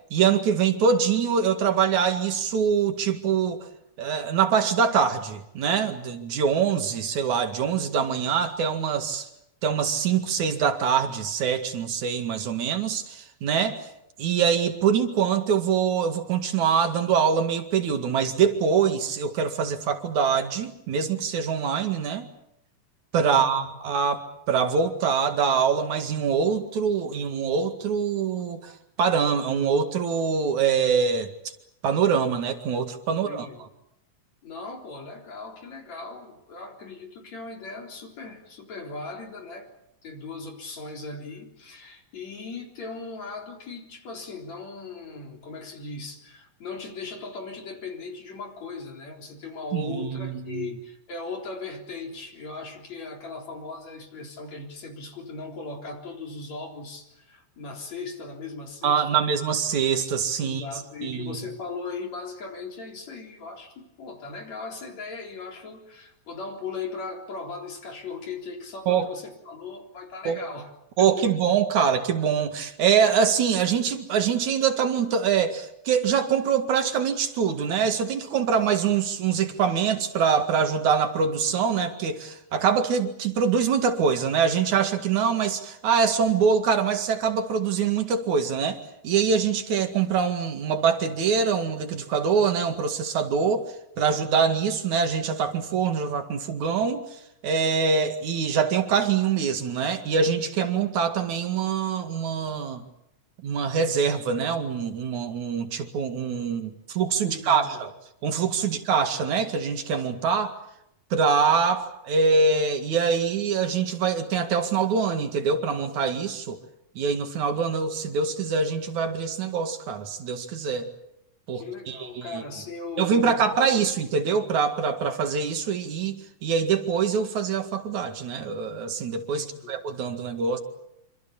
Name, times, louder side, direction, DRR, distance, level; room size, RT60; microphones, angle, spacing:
voice 1, 0.1-3.7 4.0-9.3 9.6-13.8 14.2-22.3 23.1-28.7 29.0-31.3 31.8-33.5 49.7-50.7 58.8-60.6 61.0-61.4 68.9-69.1 70.2-70.4 71.0-97.0 97.4-102.8 103.4-107.9 108.2-110.5 111.1-116.6 117.0-120.9 121.5-122.4 123.0-130.6, right 6 dB, 75° right, 7 dB, 3.4 m, -24 dB
voice 2, 23.2-23.7 33.1-33.5 34.4-39.7 40.0-59.3 60.4-70.7 71.0-71.3 107.2-107.8 108.6-108.7 121.5-123.4 123.8-123.9 129.3-129.7, left 4 dB, 60° left, 2 dB, 5.1 m, -38 dB
26.5 x 25.5 x 7.2 m, 0.80 s
omnidirectional pair, 3.5 m